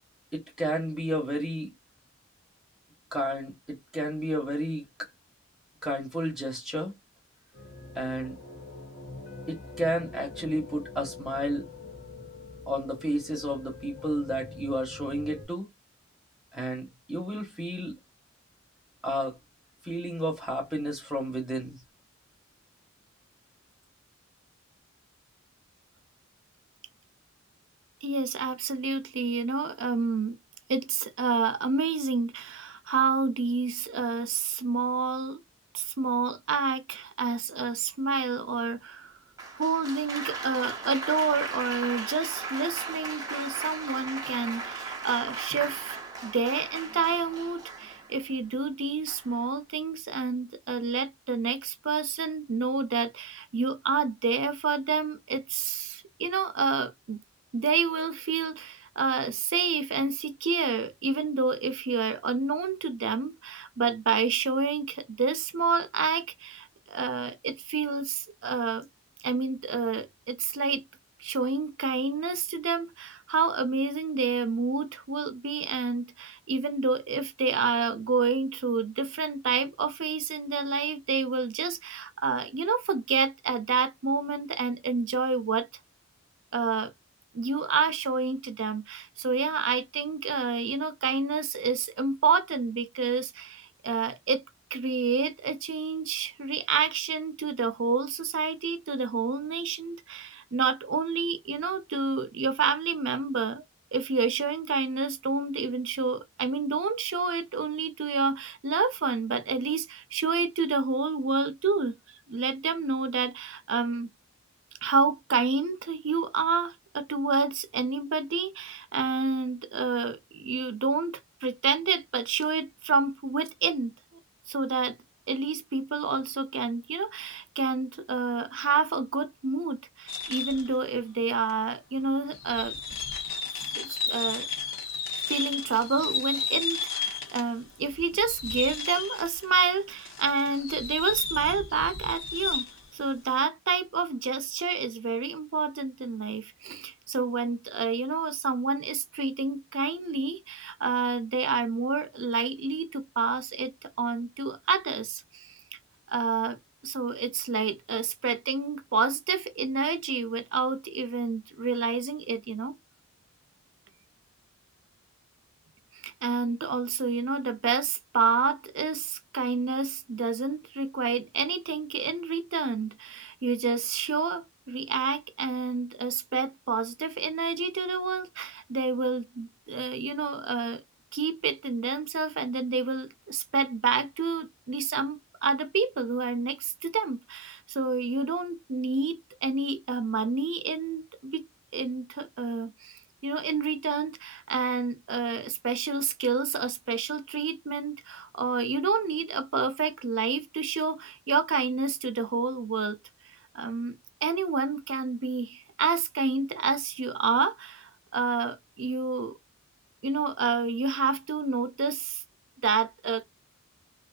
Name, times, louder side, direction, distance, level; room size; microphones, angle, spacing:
voice 1, 0.3-1.7 3.1-4.8 5.8-6.9 7.9-8.4 9.5-11.7 12.7-15.7 16.5-18.0 19.0-19.4 19.8-21.8, equal, ahead, 0.9 m, -31 dB
sound 1, 7.5-15.5, left 3 dB, 35° left, 0.9 m, -44 dB
voice 2, 28.0-30.4 30.7-35.4 35.7-39.1 39.6-46.0 46.2-57.2 57.5-68.9 69.2-70.8 71.2-85.7 86.5-86.9 87.3-94.4 94.7-103.6 103.9-112.0 112.3-114.1 114.8-123.9 124.5-125.0 125.3-132.8 133.7-134.5 135.3-142.7 142.9-153.7 154.0-155.5 156.1-156.6 156.8-162.7 165.9-180.8 181.1-191.5 191.7-203.0 203.5-203.9 204.2-209.3 210.0-212.2 212.6-213.2, right 5 dB, 65° right, 0.5 m, -28 dB
Applause, 39.4-48.2 49.1-49.5, right 4 dB, 15° right, 0.6 m, -37 dB
sound 2, 130.1-130.8 131.5-131.6 132.3-137.6 137.9-139.5 140.0-142.8, left 5 dB, 65° left, 0.8 m, -33 dB
2.5 x 2.4 x 2.3 m
head